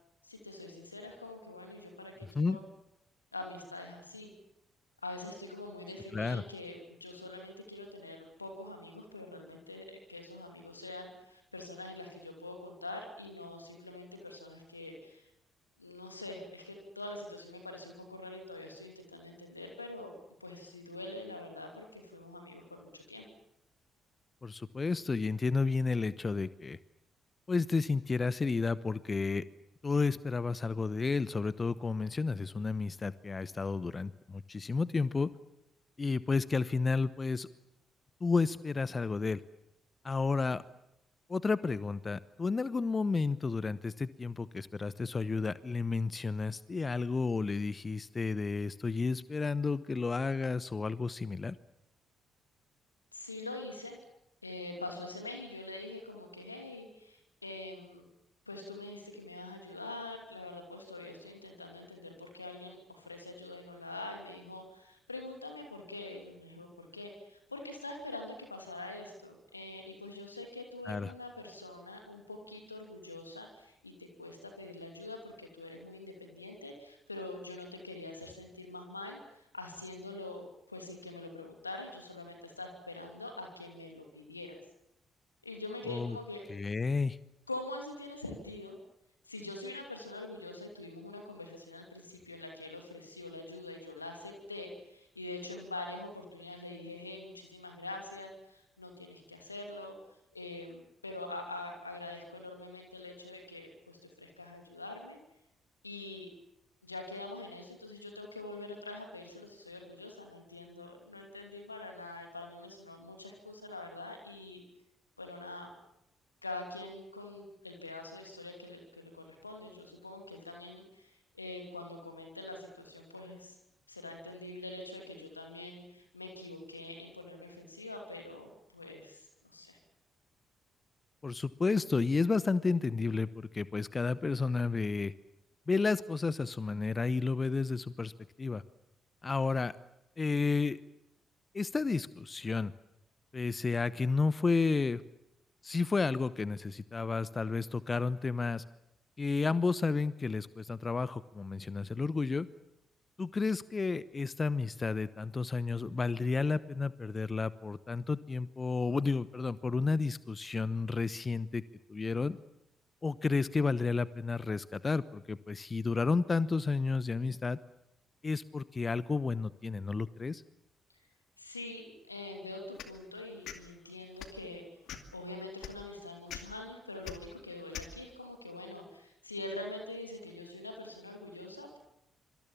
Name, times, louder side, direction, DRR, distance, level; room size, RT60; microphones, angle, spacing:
voice 1, 0.2-2.6 3.3-4.3 5.0-15.3 15.8-20.1 20.4-23.3 53.1-54.0 54.4-58.1 58.5-84.6 85.4-86.4 87.5-88.8 89.2-99.9 100.3-105.2 105.8-106.3 106.8-114.6 115.2-115.7 116.4-123.6 123.9-129.8 171.4-174.6 175.1-181.8, left 2 dB, 90° left, 5 dB, 2.9 m, -44 dB
voice 2, 24.4-26.8 27.5-29.4 29.8-35.3 36.0-37.5 38.2-39.4 40.0-40.6 41.3-51.6 70.9-71.1 85.9-86.2 86.5-87.2 131.2-135.1 135.7-138.1 138.4-138.6 139.2-139.7 140.2-140.8 141.5-142.7 143.3-145.0 145.6-148.6 149.2-152.5 153.2-161.6 161.9-162.4 163.0-167.6 168.2-170.4, left 4 dB, 30° left, 17 dB, 0.9 m, -31 dB
sound 1, 172.8-173.0 173.4-173.6 174.1-174.4 174.9-175.1 175.6-175.7 176.3-176.4 177.0-177.1 177.7-177.9, left 10 dB, 60° left, 2.4 m, -42 dB
26.0 x 25.0 x 7.4 m, 0.82 s
figure-of-eight pair, 40°, 0 cm